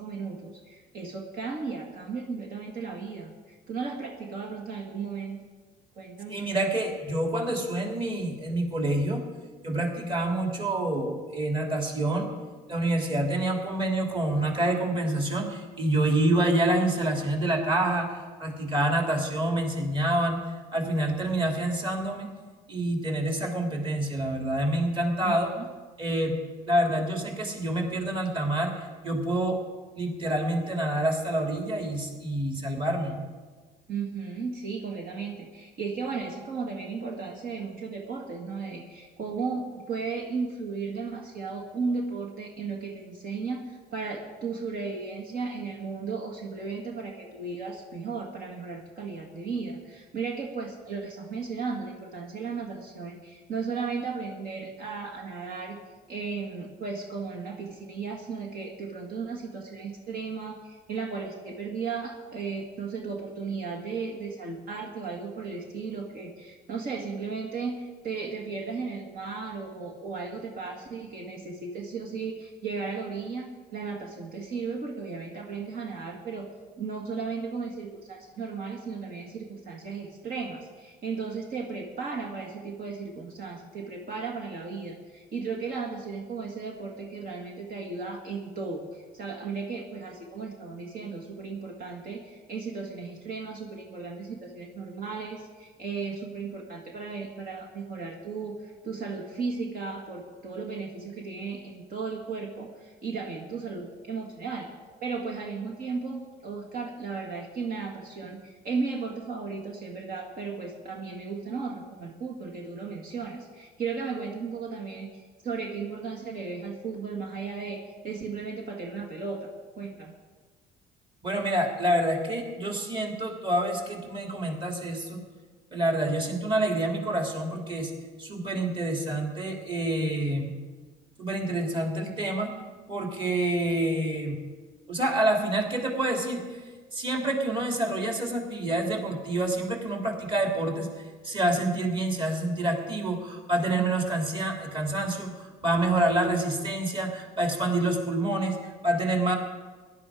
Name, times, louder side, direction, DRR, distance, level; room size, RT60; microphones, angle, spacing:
voice 1, 0.0-5.4 6.0-6.4 25.2-25.7 33.9-55.8 56.1-76.5 76.8-104.7 105.0-120.1 143.7-143.9, right 4 dB, 60° right, 0 dB, 2.0 m, -35 dB
voice 2, 6.3-9.2 9.6-12.3 12.7-20.4 20.7-22.3 22.7-25.5 26.0-26.4 26.7-29.6 29.9-33.2 121.2-125.2 125.7-127.9 128.2-130.5 131.2-132.5 132.9-134.4 134.9-136.6 136.9-149.3, right 1 dB, 30° right, 1 dB, 3.0 m, -27 dB
16.5 x 12.0 x 4.9 m, 1.4 s
cardioid pair, 110°, 17 cm